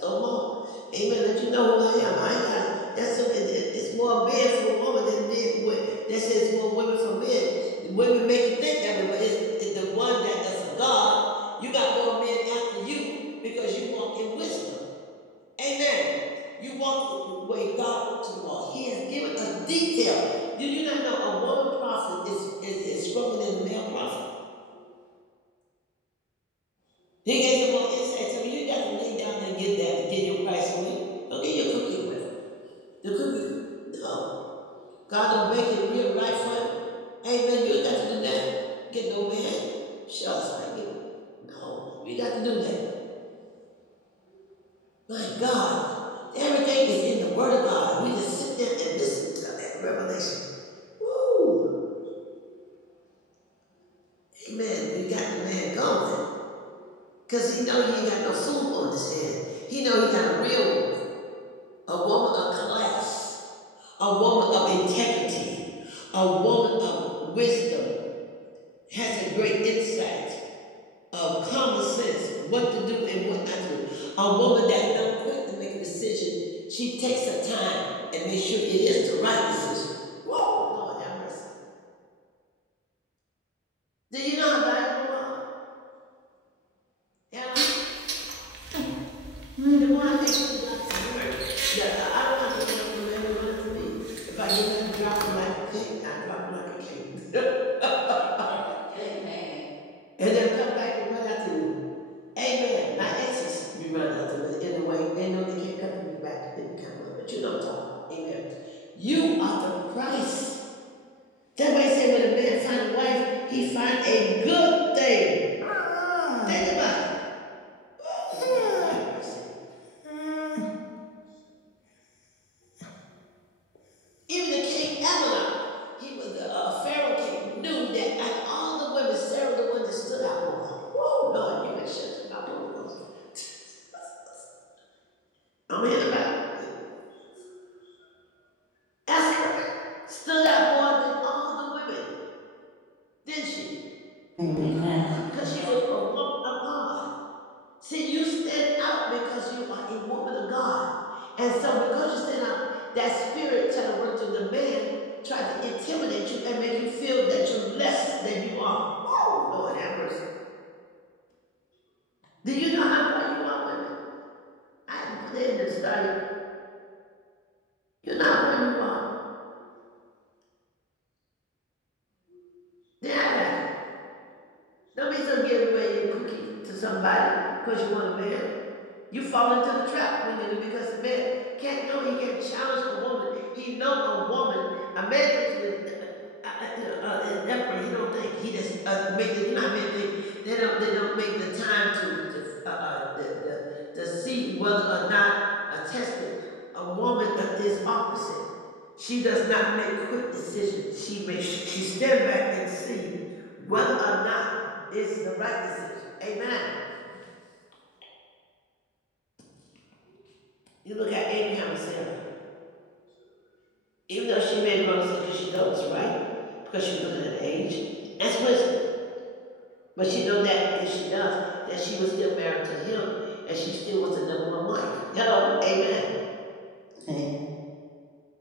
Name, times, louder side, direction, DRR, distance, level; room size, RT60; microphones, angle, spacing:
voice 1, 0.0-2.7 2.9-11.2 11.6-13.1 13.4-14.8 15.6-16.1 16.6-17.0 17.3-24.2 27.3-30.9 31.3-32.2 33.0-33.5 33.9-34.2 35.1-36.7 37.2-38.4 38.9-39.6 40.1-40.8 41.4-41.8 42.0-42.8 44.3-44.4 45.1-45.8 46.3-50.4 51.0-51.6 54.4-56.2 56.7-56.8 57.3-61.0 61.9-63.3 63.8-67.9 68.9-70.4 71.1-76.3 76.7-77.8 78.1-79.9 80.2-81.3 84.1-85.3 87.3-87.7 89.8-91.3 91.7-93.9 94.3-97.0 97.3-97.5 97.8-98.5 100.2-101.7 102.4-108.4 109.0-110.6 111.6-115.4 116.5-117.0 118.0-119.4 124.3-125.5 126.0-132.9 133.3-133.5 135.7-136.3 136.5-136.7 137.3-137.4 139.1-139.7 140.1-142.0 143.3-143.7 145.3-147.1 147.8-150.9 151.2-154.9 155.2-160.2 162.4-163.9 164.9-166.1 168.0-169.0 172.3-172.4 173.0-173.7 174.9-177.3 177.6-178.4 179.1-181.2 181.6-185.9 186.4-193.6 193.9-195.3 195.7-198.4 199.0-203.1 203.6-204.5 204.9-205.9 206.2-206.7 210.8-212.2 214.1-216.1 216.6-217.8 218.2-218.8 220.0-226.0, equal, 45° left, -4 dB, 1.7 m, -26 dB
sound 1, 87.5-95.3, right 1 dB, 65° right, 1.1 m, -28 dB
voice 2, 98.1-99.7 144.6-145.2 145.4-145.8, equal, 30° left, -8 dB, 1.2 m, -35 dB
sound 2, 115.6-116.7 118.3-119.0 120.0-120.7 122.8-122.9 123.8-123.9 124.8-124.9, left 1 dB, 85° left, 0.9 m, -28 dB
voice 3, 144.4-145.7 227.1-227.2, left 1 dB, 15° right, -7 dB, 2.0 m, -28 dB
10.5 x 5.9 x 3.5 m, 2.1 s
head